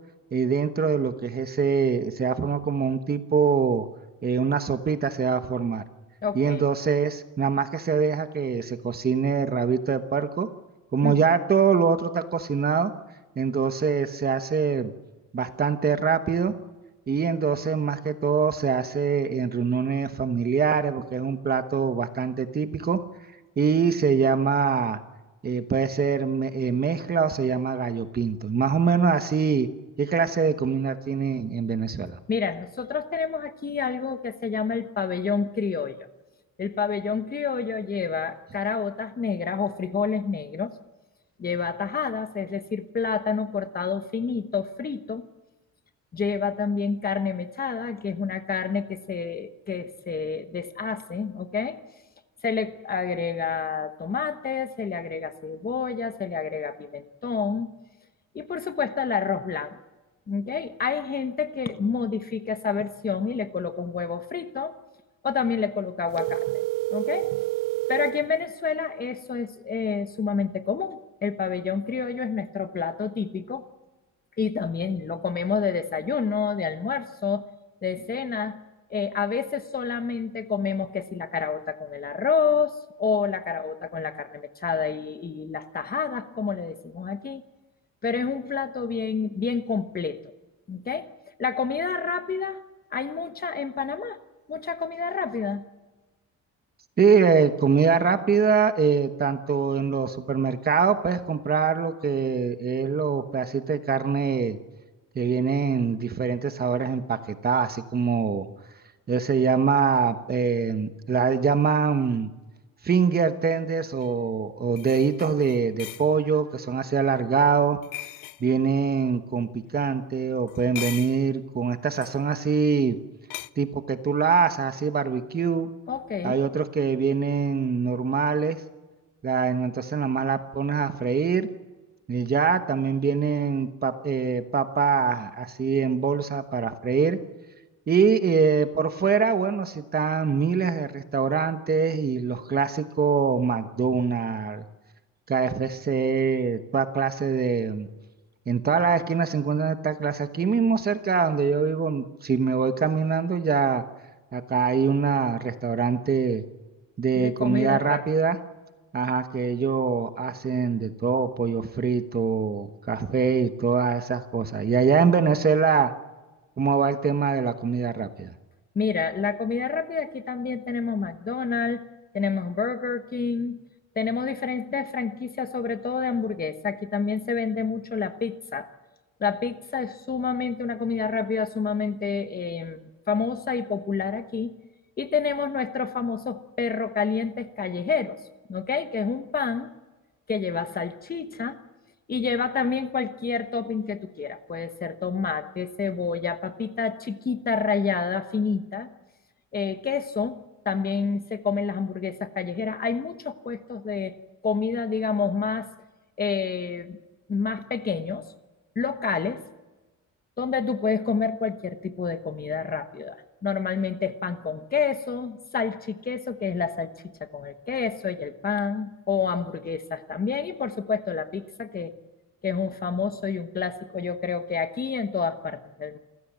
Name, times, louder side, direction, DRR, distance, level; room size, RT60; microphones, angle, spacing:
voice 1, 0.3-3.9 4.2-5.8 6.3-10.5 10.9-12.9 13.4-14.9 15.3-16.5 17.1-23.0 23.6-25.0 25.4-29.7 30.0-32.2 97.0-104.6 105.1-108.5 109.1-112.3 112.8-117.8 118.4-123.0 123.6-125.7 126.2-128.6 129.2-131.5 132.1-137.2 137.9-144.6 145.3-147.9 148.5-153.8 154.3-156.4 157.0-158.4 158.9-165.9 166.6-168.3, right 6 dB, 30° right, 9 dB, 1.1 m, -24 dB
voice 2, 6.2-6.6 11.0-11.1 32.3-36.1 36.6-40.7 41.4-45.2 46.1-51.8 52.4-57.7 58.3-59.8 60.3-64.8 65.2-66.5 66.9-67.3 67.9-73.6 74.4-77.5 77.8-78.6 78.9-82.7 83.0-87.4 88.0-90.2 90.7-91.1 91.4-92.6 92.9-94.2 94.5-95.6 125.9-126.4 157.2-158.0 168.7-171.8 172.1-173.6 174.0-178.7 179.2-184.5 185.0-188.2 188.5-189.7 190.3-191.6 192.1-198.9 199.5-200.4 200.6-204.1 204.4-205.7 206.2-207.0 207.3-208.2 208.8-209.4 210.4-216.9 217.2-221.9 222.4-226.0, left 6 dB, 30° left, 10 dB, 1.1 m, -28 dB
sound 1, 66.1-68.2, right 20 dB, 85° right, 0.6 m, -27 dB
sound 2, 114.0-114.1 114.8-116.1 117.8-118.4 120.5-121.2 121.9-122.2 123.3-123.5, left 14 dB, 85° left, 0.7 m, -37 dB
28.0 x 15.5 x 7.4 m, 1.2 s
cardioid pair, 170°, 32 cm